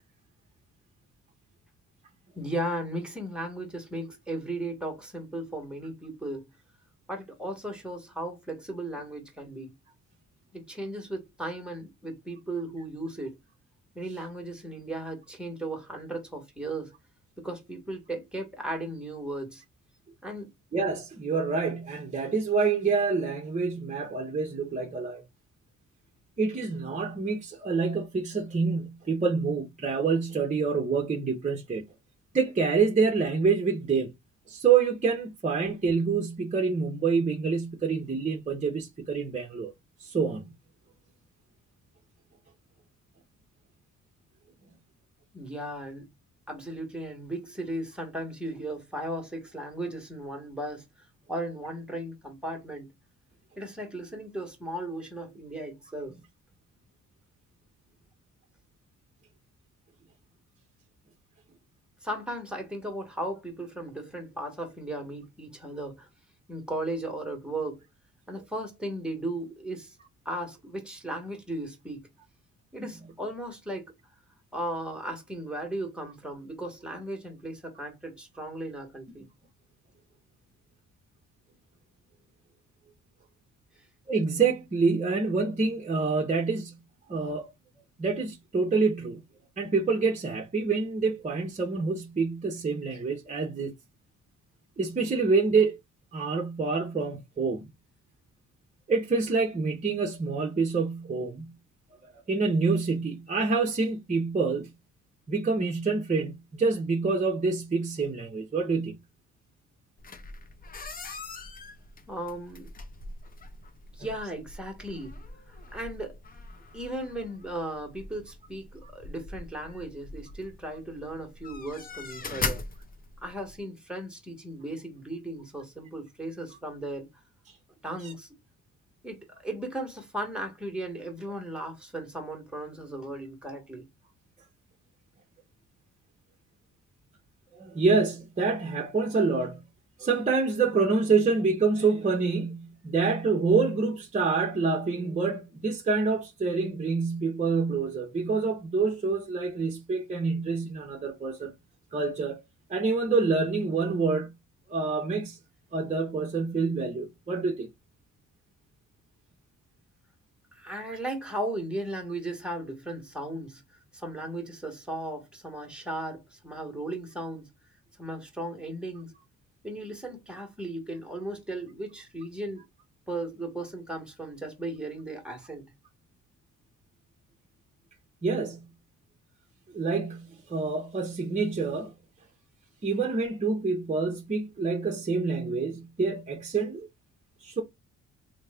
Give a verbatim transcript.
Yeah, and mixing languages makes everyday talk simple for many people, but it also shows how flexible language can be. It changes with time and with people who use it. Many languages in India have changed over hundreds of years because people te- kept adding new words. And Yes, you are right, and that is why India language map always look like alive. It is not mix uh, like a fixed thing. People move, travel, study, or work in different states. They carry their language with them. So you can find Telugu speaker in Mumbai, Bengali speaker in Delhi, and Punjabi speaker in Bangalore. So on. yeah, and absolutely. In big cities, sometimes you hear five or six languages in one bus or in one train compartment. It is like listening to a small version of India itself. Sometimes I think about how people from different parts of India meet each other in college or at work, and the first thing they do is ask, which language do you speak? It is almost like uh, asking, where do you come from? Because language and place are connected strongly in our country. Exactly, and one thing uh, that is uh, that is totally true. And people gets happy when they find someone who speaks the same language as this, especially when they are far from home. It feels like meeting a small piece of home in a new city. I have seen people become instant friends just because of they speak same language. What do you think? Um, yeah, exactly. And even when uh, people speak uh, different languages, they still try to learn a few words from each other. I have seen friends teaching basic greetings or simple phrases from their tongues. It it becomes a fun activity and everyone laughs when someone pronounces a word incorrectly. Yes, that happens a lot. Sometimes the pronunciation becomes so funny that whole group start laughing, but this kind of staring brings people closer because of those shows like respect and interest in another person culture. And even though learning one word uh, makes other person feel valued. What do you think? I like how Indian languages have different sounds. Some languages are soft, some are sharp, some have rolling sounds, some have strong endings. When you listen carefully, you can almost tell which region pers- the person comes from just by hearing their accent. Yes, like uh, a signature. Even when two people speak like a same language, their accent shows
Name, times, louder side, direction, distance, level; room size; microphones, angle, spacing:
voice 1, 2.3-6.5 7.1-9.7 10.5-13.4 13.9-16.9 17.4-19.6 20.2-20.5 45.3-46.1 46.5-50.9 51.3-52.9 53.6-56.2 62.0-66.1 66.5-67.8 68.3-70.0 70.2-72.1 72.7-73.9 74.5-79.3 112.1-112.7 113.9-115.2 115.5-116.2 116.7-122.6 123.2-127.1 127.8-128.3 129.0-133.9 160.5-163.6 163.9-167.5 168.0-169.1 169.6-172.6 173.1-175.7, right 1 dB, 5° right, 1.3 m, -36 dB
voice 2, 20.7-25.2 26.4-31.8 32.3-34.1 34.5-39.7 40.0-40.5 72.8-72.9 84.1-86.8 87.1-87.5 88.0-89.2 89.6-93.7 94.8-95.8 96.1-97.7 98.9-101.5 102.3-104.7 105.3-108.9 128.0-128.1 137.5-139.6 140.0-151.5 151.9-152.4 152.7-154.3 154.7-155.4 155.7-157.7 178.2-178.6 179.7-181.9 182.8-186.9 187.4-187.6, right 4 dB, 25° right, 0.8 m, -27 dB
sound 1, 110.0-123.6, left 3 dB, 30° left, 0.5 m, -41 dB
3.1 x 2.1 x 3.5 m
cardioid pair, 90°, 30 cm